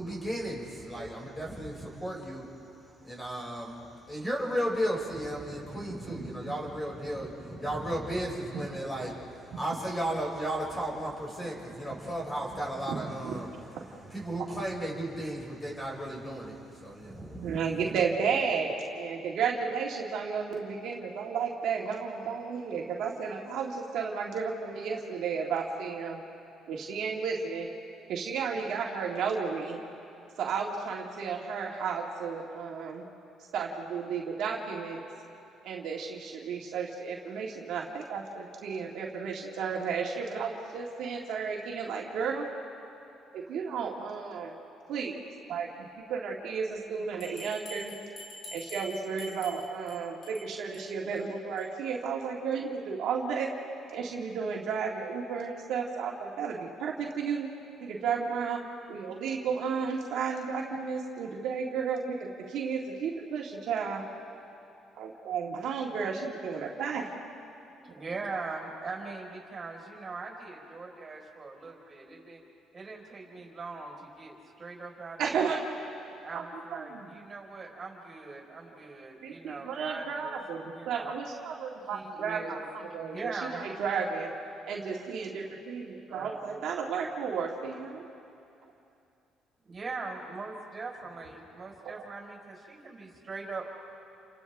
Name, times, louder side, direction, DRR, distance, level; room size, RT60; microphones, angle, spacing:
voice 1, 0.0-17.9, right 1 dB, 15° left, -3 dB, 6.2 m, -35 dB
voice 2, 12.9-13.4 17.4-26.2 26.7-27.7 28.1-29.8 30.4-33.0 33.5-35.0 35.6-42.5 43.3-44.5 44.9-45.2 45.5-47.9 48.5-53.5 53.9-57.5 57.8-58.6 58.9-64.0 65.0-67.1 75.2-75.6 76.0-76.5 76.7-77.1 79.2-84.3 84.7-88.1 91.8-91.9, right 6 dB, 70° right, -1 dB, 2.1 m, -33 dB
Bell, 47.2-49.9 50.2-50.4 50.7-50.8 51.2-51.3 51.6-51.7, left 1 dB, 65° left, 5.8 m, -44 dB
voice 3, 67.8-72.4 72.7-75.5 76.2-80.3 80.7-81.3 81.9-82.6 82.9-83.7 86.1-86.5 89.6-93.7, right 3 dB, 35° right, -1 dB, 4.9 m, -41 dB
30.0 x 26.0 x 3.6 m, 2.7 s
cardioid pair, 90°, 0 cm